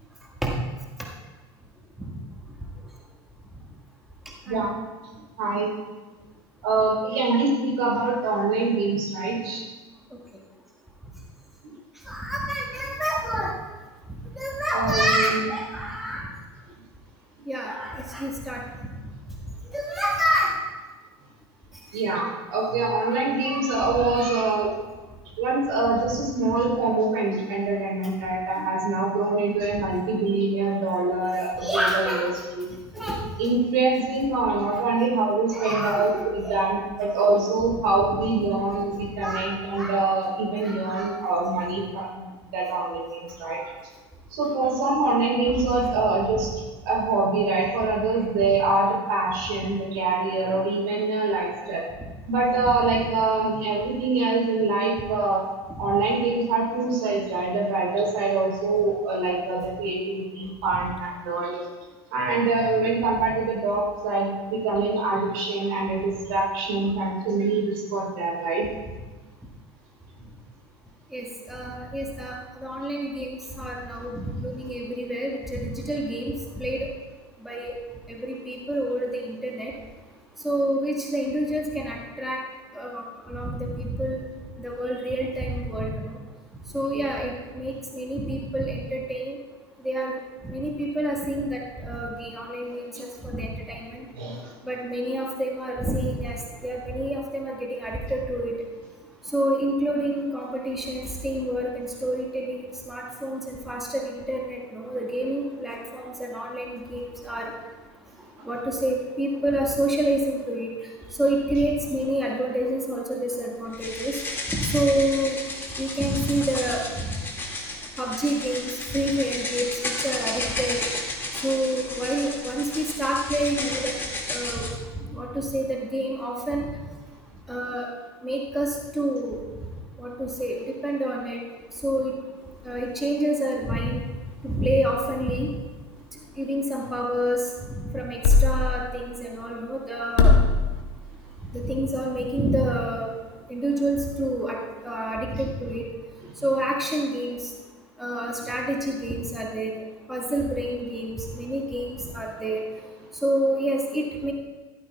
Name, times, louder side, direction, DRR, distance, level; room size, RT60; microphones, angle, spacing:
voice 1, 5.4-5.7 6.6-9.6 11.6-11.7 14.7-15.5 21.9-24.7 25.4-32.7 33.4-42.3 42.5-43.7 44.3-46.5 46.9-51.8 52.3-55.4 55.8-61.7 62.1-68.7 94.1-94.5, right 3 dB, 60° right, -2 dB, 3.7 m, -24 dB
voice 2, 12.1-13.5 14.4-16.2 17.5-18.6 19.7-20.6 31.6-32.3 32.9-33.3 34.7-34.9 35.5-36.6 37.2-37.4 39.2-39.5 39.8-40.0 40.6-41.1 71.1-72.3 72.6-73.3 73.6-76.9 77.5-77.7 78.2-79.7 80.4-82.4 82.8-83.0 83.3-84.2 84.6-85.9 86.7-89.4 89.8-90.1 90.4-92.8 93.2-93.9 94.7-96.4 96.6-98.5 99.3-107.5 108.5-110.7 111.2-114.1 114.5-115.4 115.8-117.1 118.0-120.8 121.4-123.9 124.3-124.7 125.1-126.7 127.5-127.9 128.2-128.7 129.0-129.4 130.0-131.4 131.8-132.1 132.7-134.0 134.4-135.5 136.4-137.4 137.9-140.3 141.6-143.1 143.5-144.6 144.8-145.8 146.4-147.4 148.0-149.7 150.1-152.6 153.2-154.3, right 1 dB, ahead, -2 dB, 1.7 m, -28 dB
sound 1, 113.7-124.7, left 2 dB, 15° left, 2.2 m, -33 dB
sound 2, 132.4-145.2, left 4 dB, 65° left, 1.5 m, -28 dB
15.5 x 13.5 x 2.3 m, 1.3 s
figure-of-eight pair, 75°, 13 cm